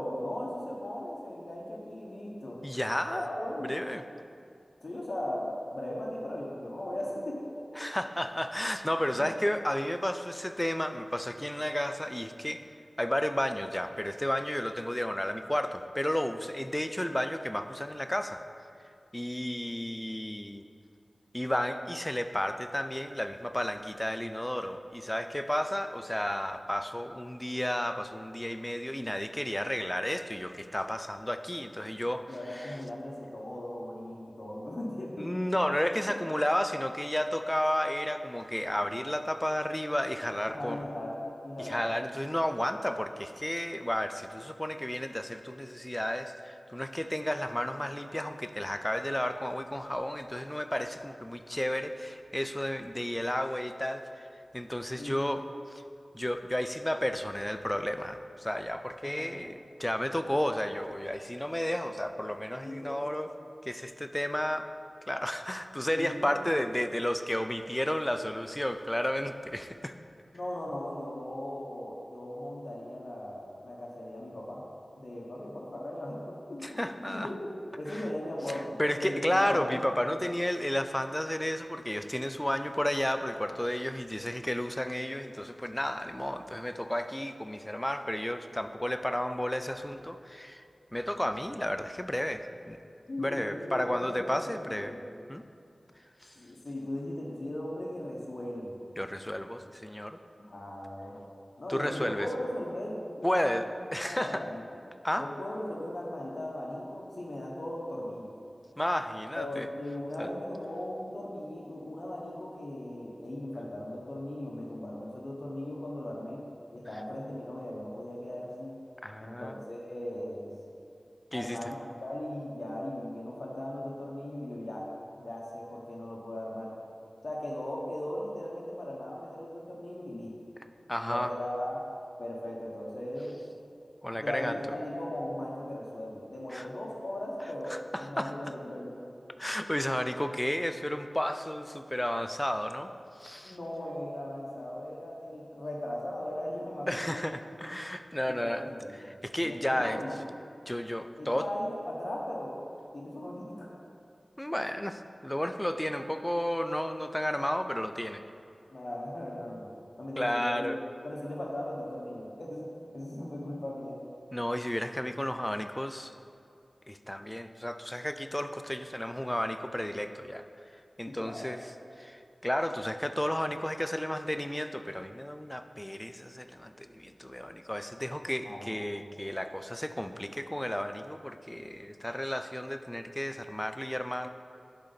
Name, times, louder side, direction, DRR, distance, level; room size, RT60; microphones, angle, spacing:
voice 1, 0.0-2.6 3.1-3.7 4.8-7.4 7.7-7.8 9.0-9.3 32.3-35.3 40.5-41.8 55.0-55.4 59.0-59.3 62.6-63.1 65.9-66.3 70.3-74.6 75.0-79.9 93.1-95.1 96.4-98.8 100.5-101.2 101.6-103.5 104.0-104.6 105.1-108.3 109.3-116.4 116.7-118.8 119.2-120.5 121.3-124.9 125.2-126.7 127.2-130.3 131.0-131.8 132.2-133.4 134.2-139.0 143.4-147.2 148.2-149.0 149.4-150.1 151.2-152.5 152.9-153.7 158.7-159.7 160.0-160.7 161.0-164.0 171.1-171.5 178.4-179.0, left 1 dB, 65° left, -3 dB, 1.1 m, -38 dB
voice 2, 2.6-3.2 3.7-4.0 7.8-12.7 13.0-18.4 19.1-20.6 21.3-32.8 35.2-40.8 41.6-54.3 54.5-55.4 55.7-55.8 56.1-63.3 63.7-64.7 65.1-70.0 76.6-77.3 77.9-78.1 78.5-90.6 90.9-92.8 93.2-94.9 95.3-95.4 96.2-96.3 99.0-100.2 101.7-102.3 103.2-103.6 103.9-104.4 105.0-105.3 108.8-109.7 110.2-110.3 119.0-119.6 121.3-121.6 130.9-131.3 134.0-134.6 136.5-136.7 137.7-138.3 139.4-142.9 143.2-143.6 146.9-150.0 150.7-151.5 154.4-158.2 160.2-160.8 164.3-166.1 166.9-170.5 171.0-171.6 172.0-184.3, left 1 dB, 15° left, 8 dB, 0.4 m, -32 dB
11.5 x 3.9 x 4.1 m, 2.5 s
cardioid pair, 40°, 0 cm